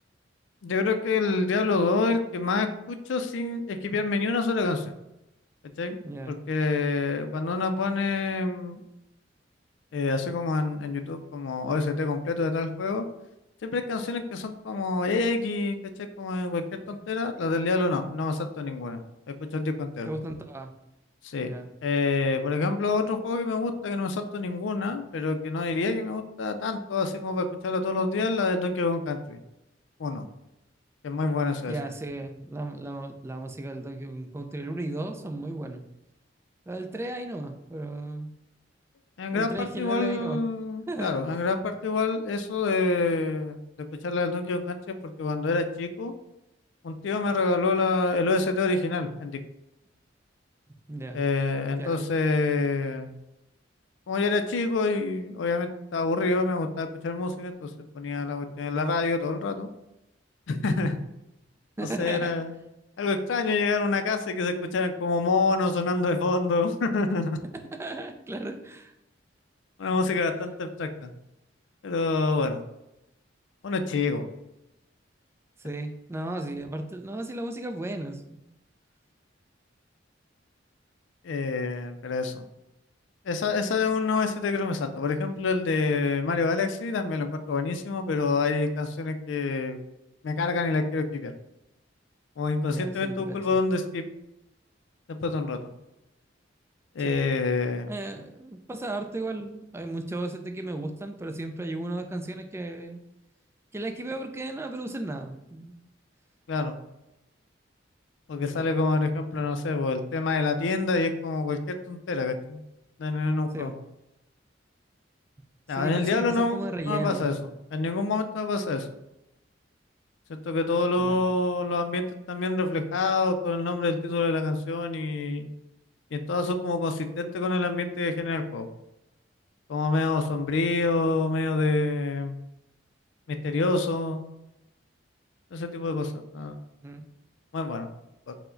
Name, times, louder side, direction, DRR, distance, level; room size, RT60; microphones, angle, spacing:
voice 1, 0.6-4.9 5.8-6.0 6.3-8.8 9.9-13.0 13.6-19.0 19.3-20.1 21.2-21.5 21.8-29.4 30.0-30.3 31.0-31.7 39.2-43.6 44.0-46.1 46.8-49.4 51.1-53.1 54.1-57.7 57.9-59.7 60.5-61.0 62.0-62.5 63.0-67.4 69.8-71.1 71.8-72.6 73.6-74.3 81.2-82.4 83.3-89.8 90.2-91.3 92.4-94.0 95.1-95.7 97.0-97.9 106.5-106.8 108.3-112.6 113.0-113.7 115.7-117.3 117.7-118.9 120.3-125.5 126.1-128.7 129.7-132.4 133.3-134.2 135.5-136.6 137.5-137.9 138.3-138.4, left 3 dB, 70° left, 8 dB, 0.4 m, -27 dB
voice 2, 6.0-6.4 20.1-20.7 21.4-21.7 31.7-35.8 36.7-38.3 39.3-40.4 40.9-41.4 50.9-51.2 51.8-52.1 61.8-62.3 67.8-68.9 75.6-78.4 92.7-93.6 97.0-97.3 97.9-103.0 103.7-105.8 113.5-113.8 115.8-117.3 121.0-121.2 136.8-137.1, right 2 dB, 15° right, 5 dB, 0.3 m, -35 dB
4.6 x 2.1 x 3.7 m, 0.89 s
head